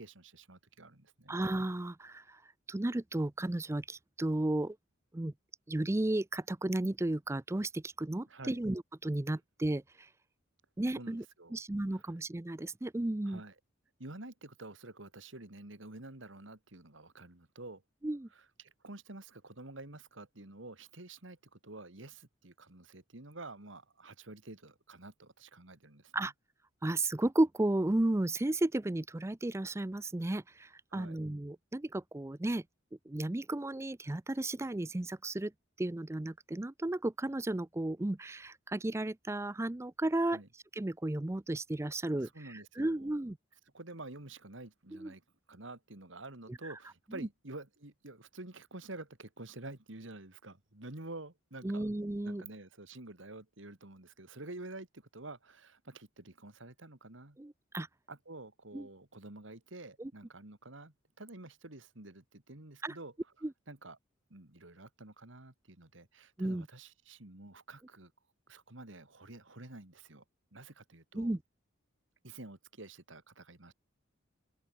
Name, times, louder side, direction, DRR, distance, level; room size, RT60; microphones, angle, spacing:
voice 1, 0.0-1.3 8.3-8.6 11.0-11.6 11.9-12.0 13.2-13.5 14.0-17.8 18.3-26.1 30.9-31.2 40.3-40.5 42.2-43.1 43.7-45.2 45.5-51.8 52.2-57.4 58.1-63.1 63.7-64.0 64.3-68.1 68.5-70.2 70.5-71.3 72.2-73.7, right 2 dB, 70° right, 2.7 m, -49 dB
voice 2, 1.3-4.8 5.1-5.3 5.7-10.1 10.8-11.2 11.5-13.4 18.0-18.3 26.1-26.3 26.8-32.6 33.1-35.5 35.8-40.4 40.7-43.4 44.9-45.1 46.5-46.8 51.6-52.4 57.4-57.9 58.7-58.9 60.0-60.1 62.8-63.0 63.4-63.5 66.4-66.7 71.1-71.4, right 1 dB, 15° right, 0.4 m, -34 dB
open air
head